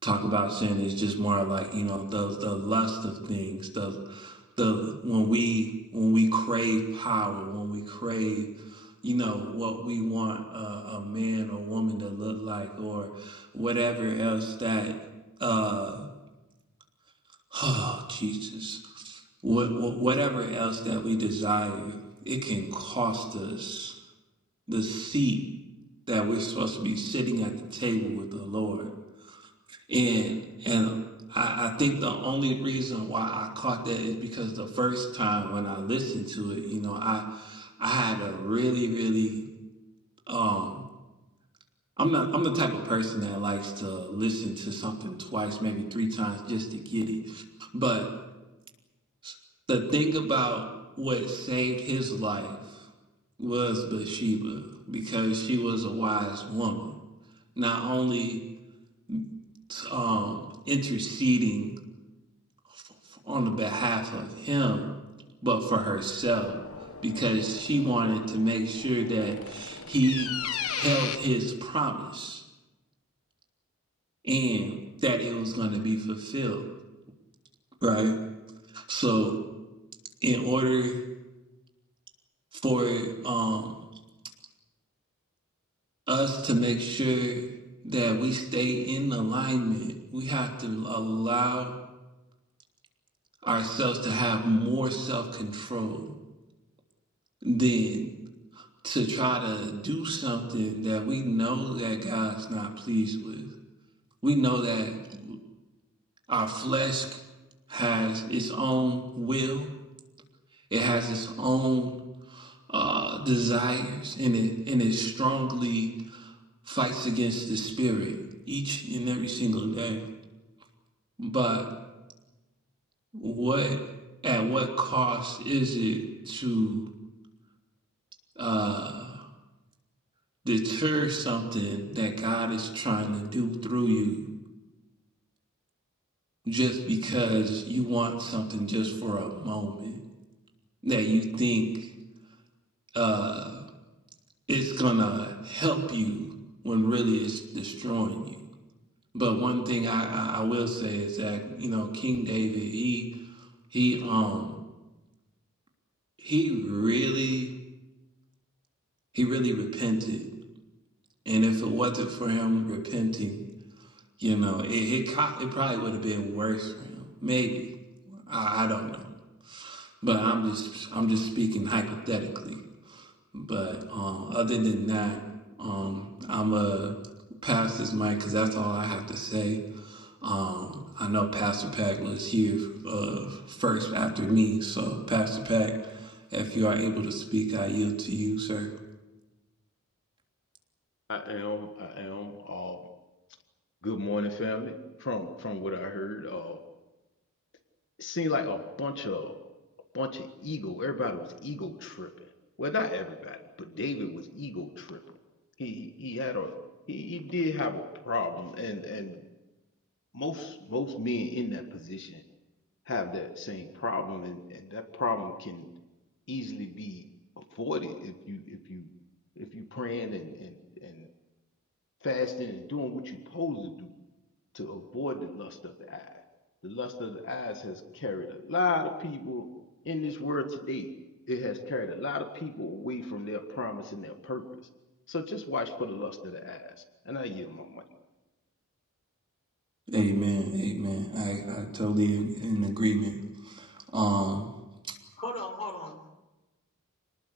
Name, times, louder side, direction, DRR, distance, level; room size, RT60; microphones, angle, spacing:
voice 1, 0.0-15.0 15.4-16.1 17.5-24.0 24.7-25.5 26.1-28.9 29.2-31.0 31.3-39.5 40.3-40.9 42.0-48.1 49.2-49.3 49.7-50.7 51.0-52.9 53.4-56.9 57.6-58.4 59.1-59.3 59.7-61.7 62.7-62.8 63.1-64.9 65.4-70.3 70.7-72.4 74.2-76.6 77.8-78.2 78.7-79.4 80.2-81.0 82.6-83.8 86.1-87.5 87.8-91.8 93.4-96.1 97.4-98.1 98.5-103.5 104.2-105.4 106.3-107.2 107.7-109.7 110.7-112.0 112.3-116.3 116.7-120.1 121.2-121.7 123.1-123.8 124.2-126.9 128.4-129.3 130.4-134.3 136.4-140.1 140.8-141.9 142.9-143.7 144.5-146.3 146.6-148.4 149.1-153.4 153.7-154.6 156.2-157.5 159.1-160.3 161.2-163.4 164.2-167.7 168.1-169.1 169.5-172.6 172.9-175.2 175.6-176.9 177.4-188.7 239.9-244.5 244.9-245.0, right 1 dB, 25° right, 2 dB, 3.2 m, -28 dB
sound 1, 65.8-71.2, left 8 dB, 85° left, 1.6 m, -37 dB
voice 2, 191.1-192.8 193.8-196.6 198.0-199.4 199.9-202.1 202.6-205.0 205.6-206.5 206.9-209.1 210.1-212.2 212.9-215.7 216.3-217.0 217.4-218.9 219.4-220.5 220.8-221.1 222.0-223.9 224.5-226.1 226.6-229.5 229.8-230.9 231.3-234.4 235.1-236.7 237.0-237.8, left 2 dB, 55° left, 7 dB, 1.7 m, -34 dB
voice 3, 245.2-245.9, left 2 dB, 30° left, 6 dB, 4.4 m, -36 dB
28.5 x 20.0 x 8.3 m, 1.1 s
head